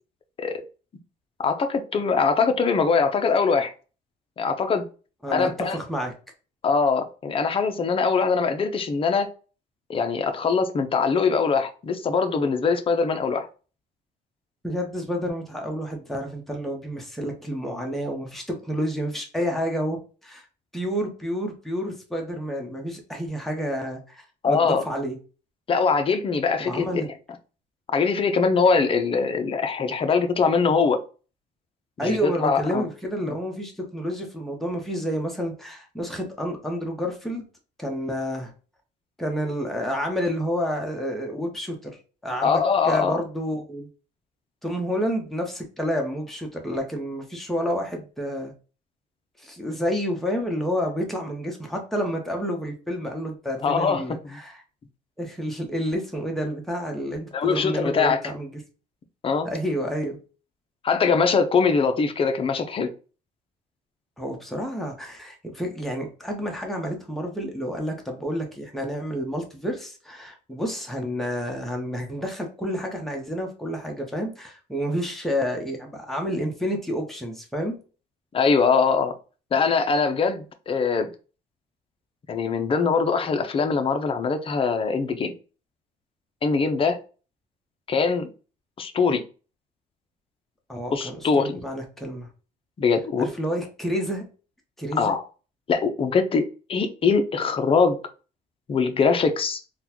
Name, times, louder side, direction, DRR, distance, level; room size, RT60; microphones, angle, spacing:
voice 1, 1.4-3.7 4.4-4.9 5.3-5.8 6.6-9.3 9.9-13.5 24.4-24.8 25.7-26.9 27.9-31.0 32.0-32.9 33.2-33.3 42.4-43.2 53.6-54.0 54.3-54.4 57.3-58.2 59.2-59.5 60.8-62.9 78.3-79.1 79.5-81.1 82.3-85.3 86.4-87.0 87.9-88.3 88.8-89.2 90.9-91.6 92.8-93.3 95.0-95.2 95.7-96.4 96.7-98.0 98.7-99.6, left 5 dB, 35° left, 7 dB, 0.6 m, -22 dB
voice 2, 5.2-6.1 14.6-20.0 20.2-20.4 20.7-25.2 26.6-27.1 32.0-37.5 37.8-38.5 39.2-41.9 42.2-43.9 44.6-48.5 49.4-54.6 55.2-58.5 59.4-60.2 64.2-77.8 90.7-92.3 93.2-94.2 94.8-95.1, equal, ahead, 1 dB, 1.0 m, -29 dB
3.8 x 2.3 x 2.9 m, 0.35 s
cardioid pair, 110°, 17 cm